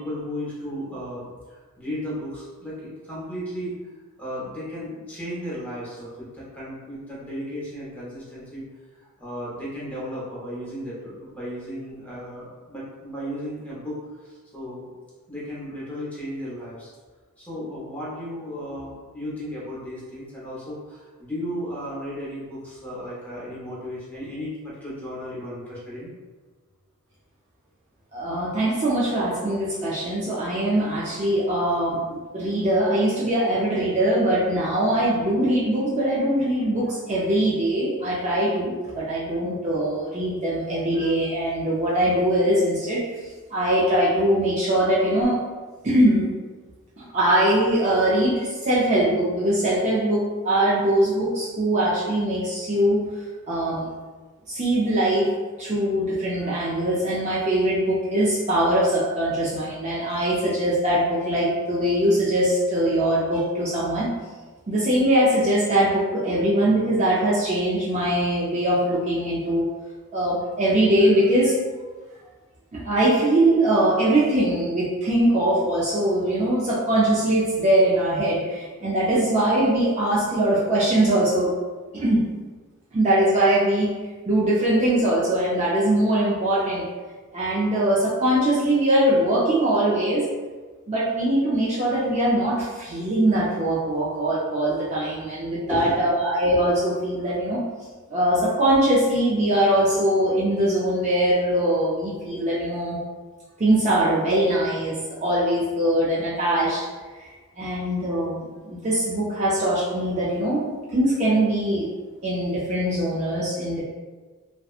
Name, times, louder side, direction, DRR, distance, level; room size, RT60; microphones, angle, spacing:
voice 1, 0.0-3.7 4.2-8.7 9.0-14.8 15.3-16.9 17.4-26.1 95.7-96.1, equal, 5° left, -8 dB, 0.7 m, -34 dB
voice 2, 28.1-43.1 43.5-45.4 45.8-46.2 47.0-53.0 53.5-53.9 54.5-55.3 55.6-64.1 64.7-69.7 70.1-71.6 72.7-81.5 81.9-82.2 82.9-83.9 84.3-86.8 87.3-90.3 90.9-97.6 98.1-103.0 103.6-106.9 107.2-107.3 107.6-111.9 112.2-113.8, right 1 dB, 30° right, -7 dB, 0.4 m, -22 dB
2.7 x 2.1 x 2.4 m, 1.3 s
head